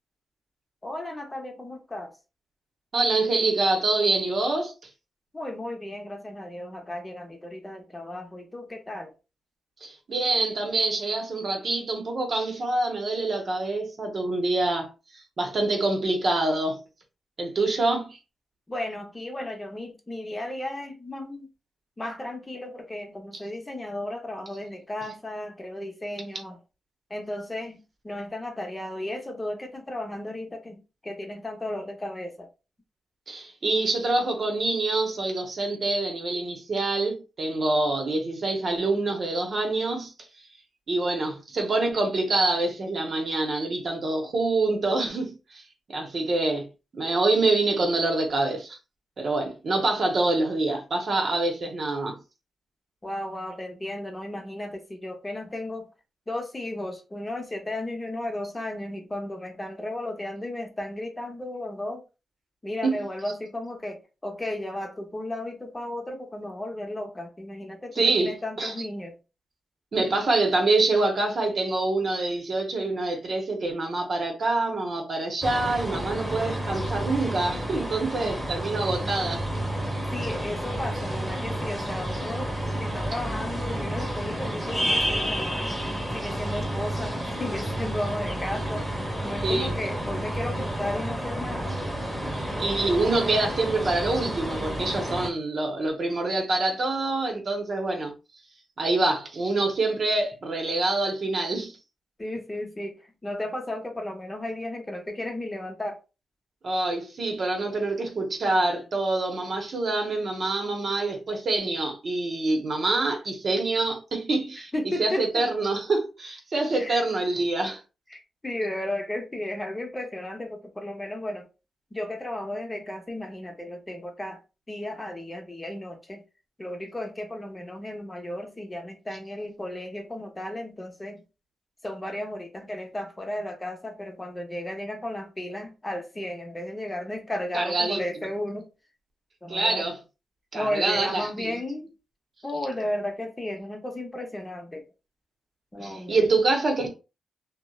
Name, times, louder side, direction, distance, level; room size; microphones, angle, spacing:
voice 1, 0.8-2.1 5.3-9.1 17.6-17.7 18.7-21.5 22.0-26.6 27.1-32.5 53.0-55.9 56.3-62.0 62.6-69.2 80.1-82.5 82.8-85.8 86.1-88.9 89.2-91.8 102.2-106.0 114.7-115.5 116.8-117.0 118.1-121.5 121.9-124.4 124.7-126.2 126.6-131.2 131.8-138.7 139.4-139.9 140.5-141.9 142.4-144.8 145.7-146.3, left 1 dB, 25° left, 0.7 m, -34 dB
voice 2, 2.9-4.7 9.8-14.9 15.4-16.8 17.4-18.1 33.3-40.1 40.9-45.6 45.9-46.7 46.9-48.8 49.2-52.2 62.8-63.0 68.0-68.7 69.9-79.4 89.4-89.8 92.4-98.1 98.8-101.8 106.6-114.7 115.0-117.8 137.5-138.0 139.5-140.0 140.5-141.6 145.8-146.9, right 2 dB, 55° right, 0.8 m, -26 dB
sound 1, 75.4-95.3, right 1 dB, 10° right, 1.2 m, -30 dB
2.7 x 2.1 x 2.3 m
cardioid pair, 60°, 0 cm